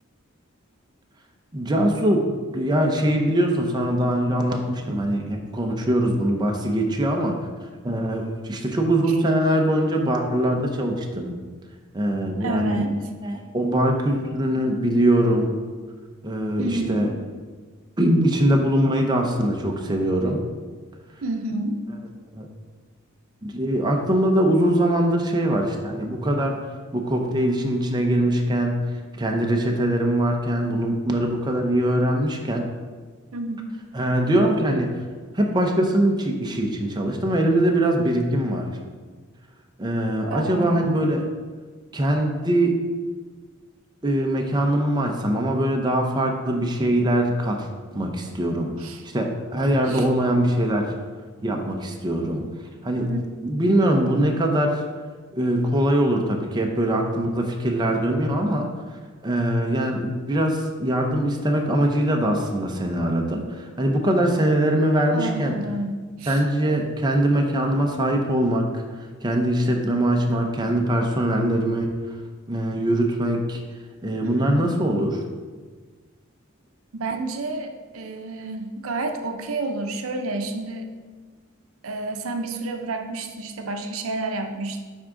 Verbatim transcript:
Cansu, ya şey biliyorsun, sana daha önce anlatmıştım, hani hep konuşuyoruz, bunu bahsi geçiyor ama e, işte çok uzun seneler boyunca barlarda çalıştım. E, Yani Evet. o bar kültürünü biliyorum. E, işte içinde bulunmayı da aslında çok seviyorum. Hı hı. E, aklımda da uzun zamandır şey var, işte hani bu kadar, bu kokteyl işin içine girmişken, kendi reçetelerim varken, bunları bu kadar iyi öğrenmişken, Hı hı. Ee, diyorum ki hani hep başkasının içi- işi için çalıştım ve elimde de biraz birikim var. Ee, Acaba hani Evet. böyle kendi e, mekanımı mı açsam, ama böyle daha farklı bir şeyler katmak istiyorum. İşte her yerde olmayan bir şeyler yapmak istiyorum. Hani Hı. bilmiyorum, bu ne kadar e, kolay olur tabii ki. Hep böyle aklımızda fikirler dönüyor ama e, yani biraz yardım istemek amacıyla da aslında seni aradım. Hani bu kadar senelerimi vermişken, Anladım. sence kendi mekanıma sahip olmak, kendi işletmemi açmak, kendi personellerimi e, yürütmek, e, Hı bunlar hı. nasıl olur? Bence e, gayet okey olur. Şöyle şimdi e, sen bir süre bırakmıştın işte başka şeyler yapmıştın.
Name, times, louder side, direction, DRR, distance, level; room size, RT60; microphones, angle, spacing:
voice 1, 1.5-7.4 7.8-11.3 11.9-12.8 13.2-15.6 16.2-17.1 18.0-20.4 22.3-22.5 23.4-26.6 26.9-28.8 29.2-32.7 33.9-34.9 35.3-38.7 39.8-41.2 41.9-42.8 44.0-47.7 47.9-48.7 49.1-50.9 51.4-52.4 52.8-53.1 53.4-54.8 55.3-58.7 59.2-65.6 66.3-68.8 69.2-71.9 72.5-73.6 74.0-75.2, right 1 dB, 20° right, 1 dB, 0.6 m, -22 dB
voice 2, 12.4-13.0 16.6-16.9 21.2-21.8 33.3-33.6 40.3-40.9 48.8-49.0 49.9-50.1 53.0-53.2 65.1-66.4 74.2-74.4 76.9-80.9 81.8-84.8, right 2 dB, 85° right, 5 dB, 0.6 m, -29 dB
9.5 x 3.6 x 3.7 m, 1.4 s
head